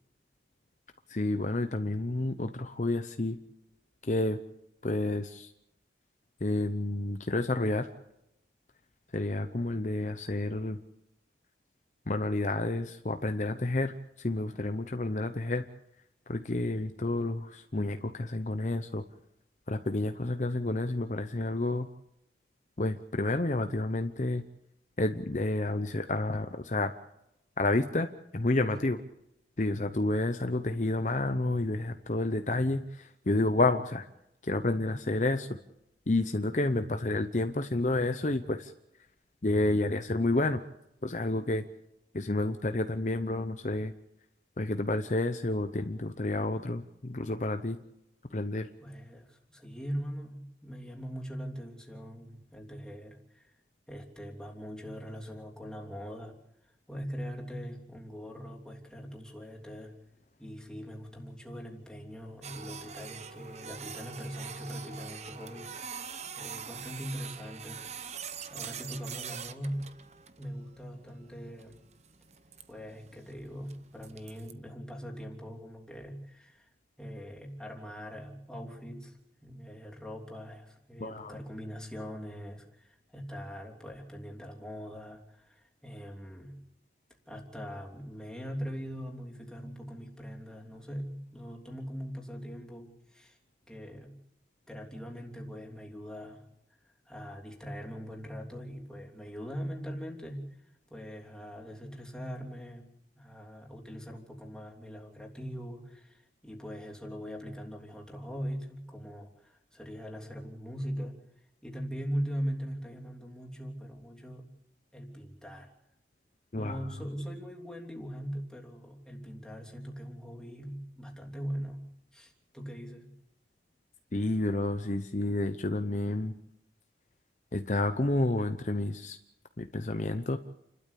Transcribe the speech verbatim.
Sí, bueno, y también otro hobby así que pues em, quiero desarrollar sería como el de hacer manualidades o aprender a tejer. Sí, me gustaría mucho aprender a tejer porque he visto los muñecos que hacen con eso, o las pequeñas cosas que hacen con eso y me parece algo, pues primero llamativamente, eh, eh, audicio- a- o sea, a la vista es muy llamativo. Sí, o sea, tú ves algo tejido a mano y ves todo el detalle. Y yo digo, wow, o sea, quiero aprender a hacer eso. Y siento que me pasaría el tiempo haciendo eso y pues llegué- llegaría a ser muy bueno. Entonces, algo que, que sí me gustaría también, bro, no sé, pues, ¿qué te parece ese? ¿O te, te gustaría otro, incluso para ti, aprender? Pues sí, hermano, me llama mucho la atención el tejer. Este va mucho relacionado con la moda. Puedes crearte un gorro, puedes crearte un suéter. Y sí, me gusta mucho el empeño y los detalles que le aplican las personas que practican este hobby. Es bastante interesante. Ahora que tocamos la moda, me gusta bastante, pues, ¿qué te digo? Para mí es un pasatiempo como que eh, armar outfits, eh, ropas, eh, buscar Wow. combinaciones, estar pues pendiente a la moda. em, Hasta me he atrevido a modificar un poco mis prendas, no sé, lo tomo como un pasatiempo que creativamente pues me ayuda a distraerme un buen rato y pues me ayuda mentalmente pues a desestresarme, a utilizar un poco más mi lado creativo y pues eso lo voy aplicando a mis otros hobbies como sería el hacer música y también últimamente me está llamando mucho, pero mucho el pintar. No Wow. so- soy muy buen dibujante, pero el pintar siento que es un hobby bastante bueno. ¿Tú qué dices? Sí, bro, sí, sí, de hecho también estaba como entre mis, mis pensamientos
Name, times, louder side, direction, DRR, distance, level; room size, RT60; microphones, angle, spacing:
voice 1, 1.1-3.4 4.0-4.4 4.8-5.5 6.4-7.9 9.1-10.8 12.1-15.7 16.3-19.0 19.7-21.9 22.8-24.4 25.0-26.9 27.6-29.0 29.6-34.0 34.4-35.5 36.1-38.7 39.4-40.6 41.0-41.6 42.1-43.9 44.6-47.8 48.3-48.7 81.0-81.3 116.5-116.8 124.1-126.4 127.5-129.2 129.6-130.4, left 2 dB, 40° left, 8 dB, 0.8 m, -30 dB
voice 2, 48.8-53.5 53.9-56.4 56.6-60.0 60.4-67.8 68.5-69.9 70.4-71.8 72.7-76.7 77.0-86.6 87.3-93.4 93.7-94.2 94.7-96.5 96.8-100.6 100.9-102.9 103.1-111.2 111.6-114.5 114.9-115.7 116.5-123.1, equal, 5° left, -1 dB, 3.3 m, -41 dB
Printer, 62.4-74.5, right 7 dB, 40° right, 1.1 m, -44 dB
29.5 x 12.5 x 8.5 m, 0.84 s
head